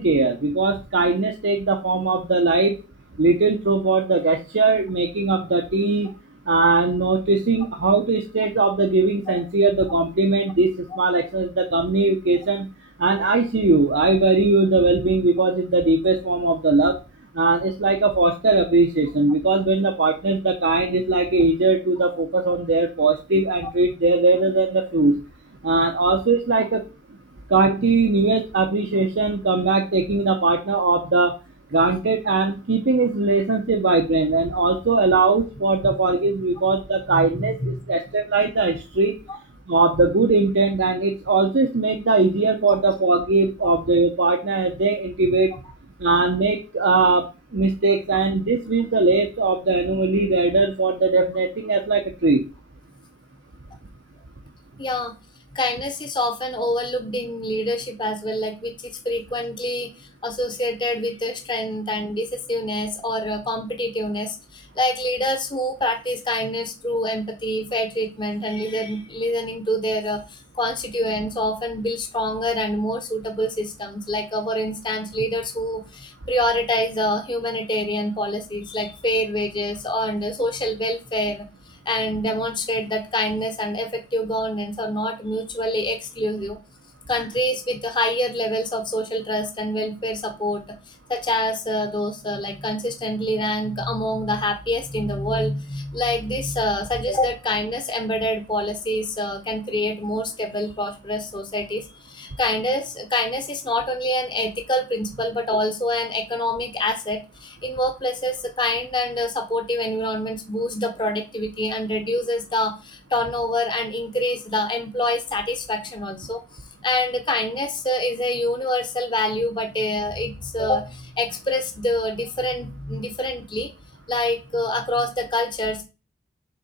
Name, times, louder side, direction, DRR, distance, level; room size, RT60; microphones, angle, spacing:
voice 1, 0.0-2.8 3.2-6.1 6.5-12.7 13.0-17.0 17.3-25.2 25.6-26.8 27.5-31.4 31.7-39.1 39.7-45.5 46.0-52.5, right 3 dB, 80° right, 4 dB, 0.8 m, -20 dB
voice 2, 37.1-37.8 39.3-39.4 43.6-43.7 54.8-55.1 55.5-81.5 81.9-86.6 87.1-90.6 91.1-116.4 116.8-123.7 124.1-125.8, left 1 dB, 25° left, 4 dB, 0.8 m, -26 dB
6.6 x 3.7 x 4.3 m, 0.29 s
head